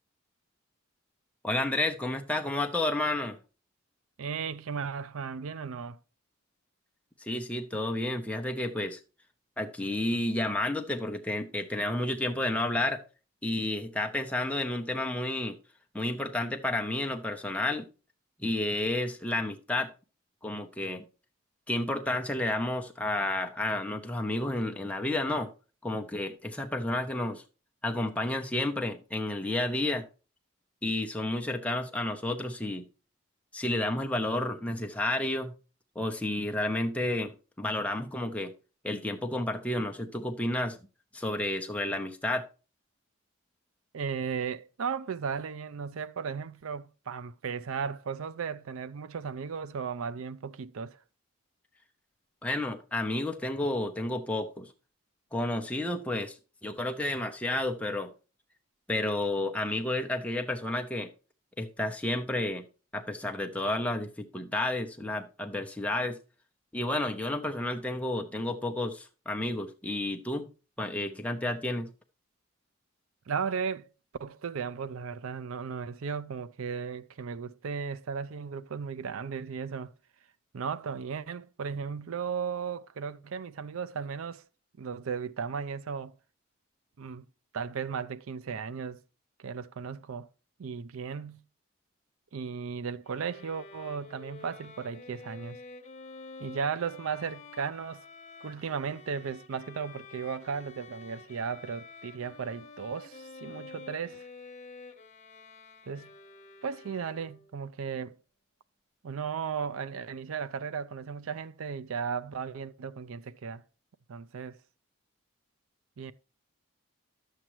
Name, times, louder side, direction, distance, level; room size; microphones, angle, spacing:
voice 1, 1.4-3.4 7.2-9.0 9.6-13.0 13.4-15.6 15.9-17.9 18.4-19.9 20.4-21.1 21.7-25.5 25.8-27.4 27.8-30.0 30.8-32.8 33.5-35.5 36.0-37.3 37.6-38.5 38.8-40.8 41.1-42.4 52.4-54.7 55.3-58.1 58.9-61.1 61.6-62.7 62.9-66.2 66.7-70.5 70.8-71.9, left 1 dB, 5° left, 0.7 m, -31 dB
voice 2, 4.2-6.0 43.9-51.0 73.3-73.9 74.2-79.9 80.5-84.4 84.8-86.1 87.0-87.2 87.5-89.0 89.4-90.3 90.6-91.4 92.3-95.6 96.4-98.1 98.4-104.3 105.9-106.1 106.6-108.2 109.0-113.6 114.1-114.6 116.0-116.1, right 6 dB, 80° right, 0.5 m, -35 dB
Bowed string instrument, 93.1-107.6, left 3 dB, 30° left, 1.1 m, -49 dB
11.0 x 7.4 x 3.0 m
head